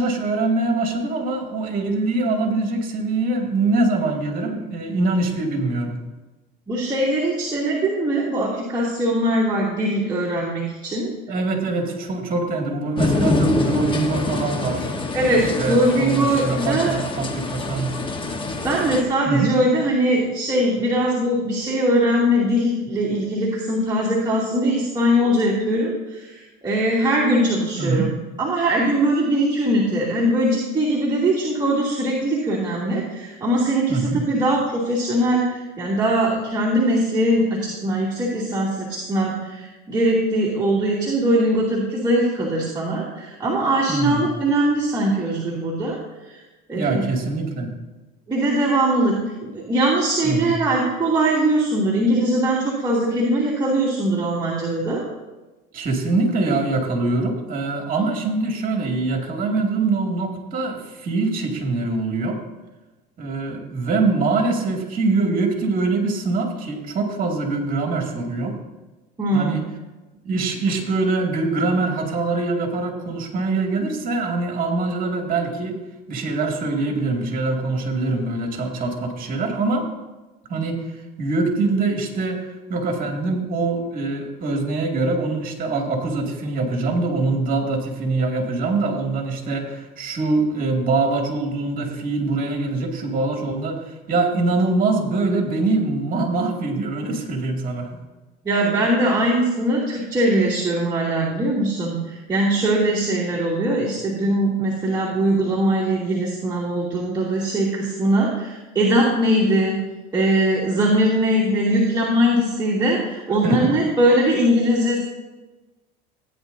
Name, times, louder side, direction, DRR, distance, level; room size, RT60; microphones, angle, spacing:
voice 1, 0.0-6.0 11.3-15.0 15.6-17.9 19.2-19.5 27.8-28.1 33.9-34.2 43.9-44.3 46.7-47.7 50.2-50.5 55.7-62.4 63.2-68.6 69.3-69.6 70.2-75.8 76.1-79.9 80.5-98.0 113.4-113.7, right 3 dB, 40° right, 2 dB, 2.4 m, -23 dB
voice 2, 6.7-11.1 15.1-17.0 18.6-28.1 28.4-46.0 46.7-47.0 48.3-49.1 49.4-55.0 69.2-69.5 98.4-109.8 110.1-115.0, right 1 dB, 20° right, -7 dB, 2.8 m, -21 dB
sound 1, 13.0-19.0, left 3 dB, 25° left, 1.3 m, -25 dB
16.0 x 9.7 x 2.7 m, 1.1 s
supercardioid pair, 105°, 21 cm